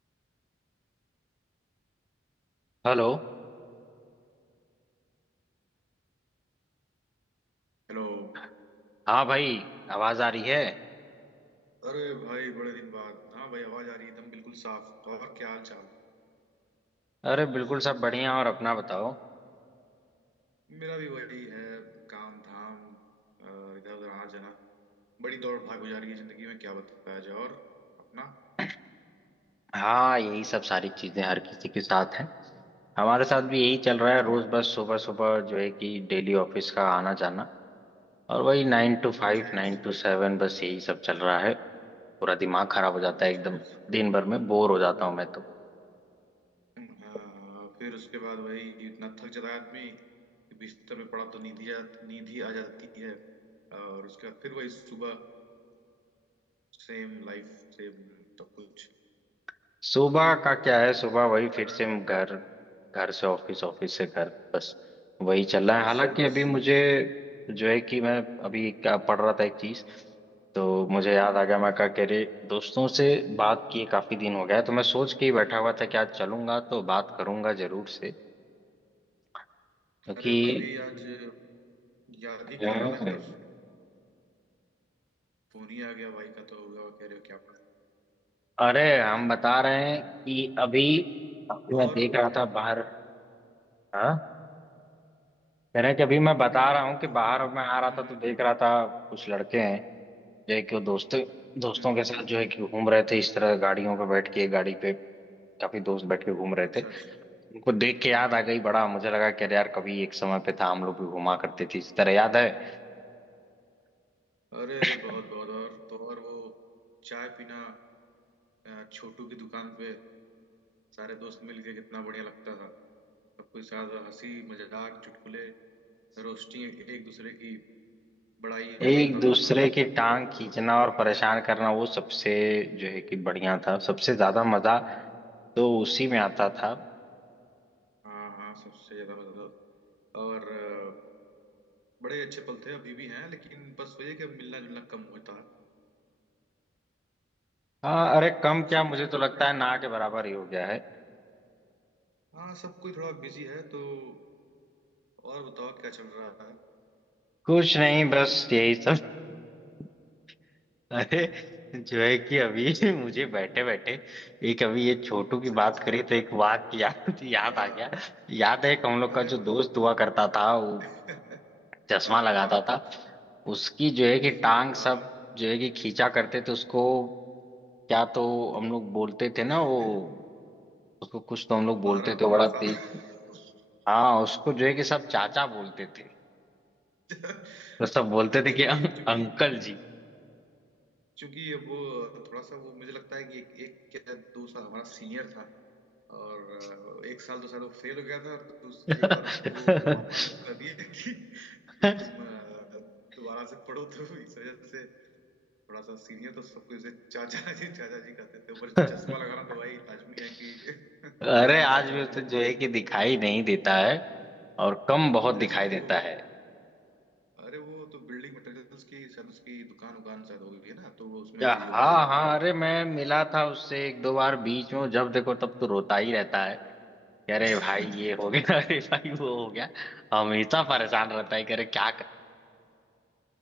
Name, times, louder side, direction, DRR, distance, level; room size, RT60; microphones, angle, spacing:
voice 1, 2.8-3.2 9.1-10.7 17.2-19.2 28.6-28.8 29.7-31.4 31.7-32.3 33.0-37.5 38.3-41.6 42.2-43.6 43.9-45.4 59.8-62.4 62.9-64.7 65.2-67.1 67.5-69.8 70.5-78.1 79.3-79.4 80.2-80.6 82.6-83.2 88.6-91.1 91.5-92.9 93.9-94.2 95.7-99.8 100.5-101.3 101.6-105.0 105.6-106.8 107.7-112.7 114.8-115.0 128.8-135.0 135.6-136.8 147.8-150.8 157.5-159.0 160.9-161.4 161.7-170.8 171.9-172.8 173.5-175.0 175.4-177.1 177.9-180.1 181.3-182.8 183.9-186.0 187.8-189.8 198.9-199.4 199.7-200.3 201.8-202.1 208.8-209.0 211.2-214.0 214.6-216.2 221.4-226.6 227.3-232.0, equal, ahead, 11 dB, 0.6 m, -25 dB
voice 2, 7.9-8.3 10.4-10.5 11.8-15.9 20.7-23.0 23.4-24.6 25.2-27.6 28.1-28.4 33.9-34.1 39.3-39.6 42.8-43.8 46.8-50.0 50.5-53.3 53.7-55.2 56.8-58.9 61.2-61.8 65.6-66.5 71.2-71.4 80.0-81.3 82.1-83.3 85.5-87.4 89.8-90.1 91.7-92.1 92.6-92.8 97.0-97.5 97.8-98.2 101.7-101.9 106.7-107.2 114.5-116.6 117.0-117.8 118.6-120.0 121.0-122.7 123.5-125.6 126.2-127.7 128.4-129.6 130.1-130.8 138.0-139.6 140.1-141.0 142.0-145.5 148.7-150.0 150.3-150.4 152.3-154.2 155.2-156.6 157.8-158.0 165.3-165.9 167.4-167.8 169.0-169.4 170.8-171.4 172.0-172.6 173.1-173.2 174.2-174.4 174.7-175.1 179.5-180.0 181.8-183.5 187.1-187.8 188.1-189.3 191.2-195.5 196.1-202.9 203.2-204.9 205.7-211.2 211.7-212.2 215.3-215.9 217.4-222.0 222.6-222.7 227.4-228.1, right 3 dB, 75° right, 9 dB, 1.1 m, -40 dB
29.0 x 25.0 x 6.6 m, 2.6 s
head